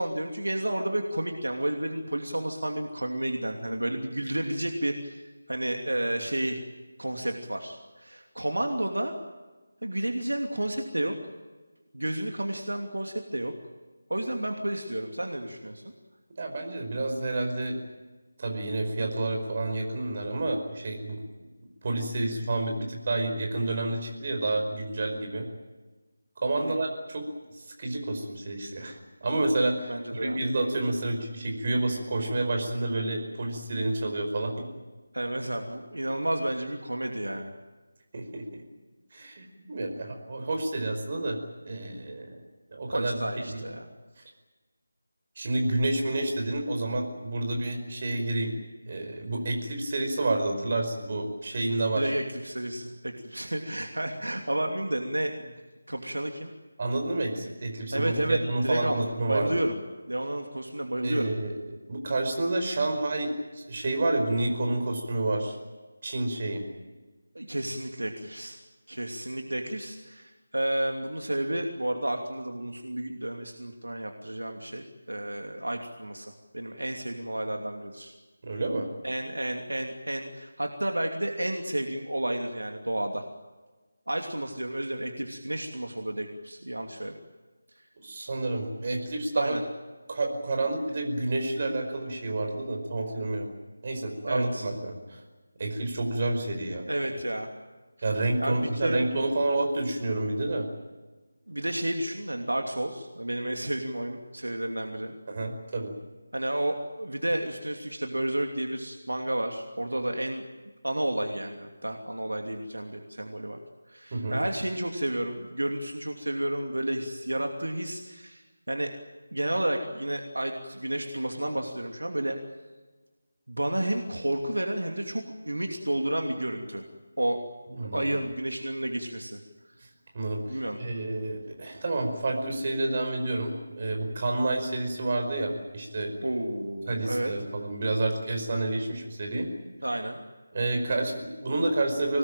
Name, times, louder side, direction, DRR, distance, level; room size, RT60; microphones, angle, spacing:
voice 1, 0.0-5.2 5.5-6.6 7.0-9.1 9.8-11.2 11.9-13.5 14.1-15.8 26.5-26.8 29.9-30.4 35.1-37.5 42.9-43.8 51.9-55.5 55.9-56.5 57.9-59.8 60.1-61.3 67.3-68.6 68.9-78.1 79.0-83.3 84.1-87.1 89.3-89.6 94.3-94.6 96.9-97.5 98.4-99.0 101.5-105.1 106.3-110.4 110.8-113.6 113.9-118.4 118.7-118.9 119.3-122.4 123.5-126.8 127.2-127.4 127.9-129.4 130.4-130.8 136.2-137.3 139.8-140.2, right 1 dB, 70° right, 3 dB, 2.8 m, -31 dB
voice 2, 16.4-17.7 18.4-21.2 21.8-25.4 26.4-27.2 27.5-34.7 38.1-38.6 39.1-41.4 41.6-42.4 42.7-43.2 43.4-43.6 45.3-48.6 48.9-52.1 56.8-59.7 61.0-65.6 66.0-66.6 78.4-78.9 88.0-89.6 90.1-93.5 93.8-95.2 95.6-96.8 98.0-100.7 105.3-105.9 114.1-114.4 127.7-128.1 130.1-136.1 136.9-139.5 140.5-142.2, right 2 dB, 35° right, 3 dB, 5.3 m, -29 dB
25.5 x 19.5 x 9.1 m, 1.2 s
figure-of-eight pair, 160°, 0 cm